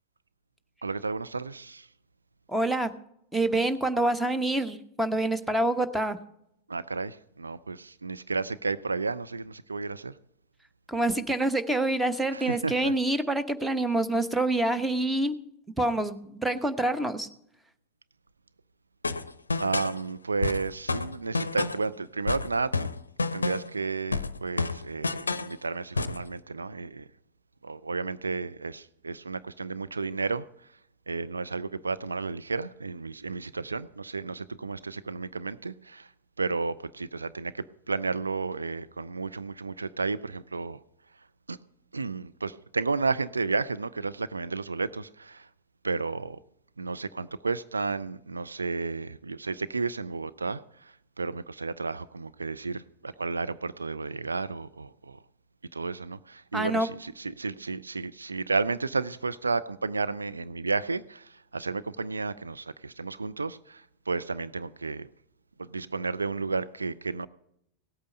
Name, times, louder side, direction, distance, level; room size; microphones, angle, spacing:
voice 1, 0.8-1.9 6.7-10.2 12.3-12.9 19.6-22.9 23.3-27.1 27.6-30.4 31.1-36.1 36.4-40.8 41.5-41.6 41.9-45.5 45.8-46.4 46.8-55.2 55.7-65.1 65.6-67.3, right 4 dB, 80° right, 0.4 m, -32 dB
voice 2, 2.5-2.9 3.3-6.2 10.9-15.4 15.8-17.3 56.5-56.9, right 2 dB, 5° right, 1.0 m, -26 dB
sound 1, 19.0-20.0 20.4-21.9 22.3-23.8 24.1-25.6 26.0-26.3, left 3 dB, 75° left, 0.5 m, -30 dB
17.5 x 8.6 x 5.4 m
figure-of-eight pair, 90°, 0 cm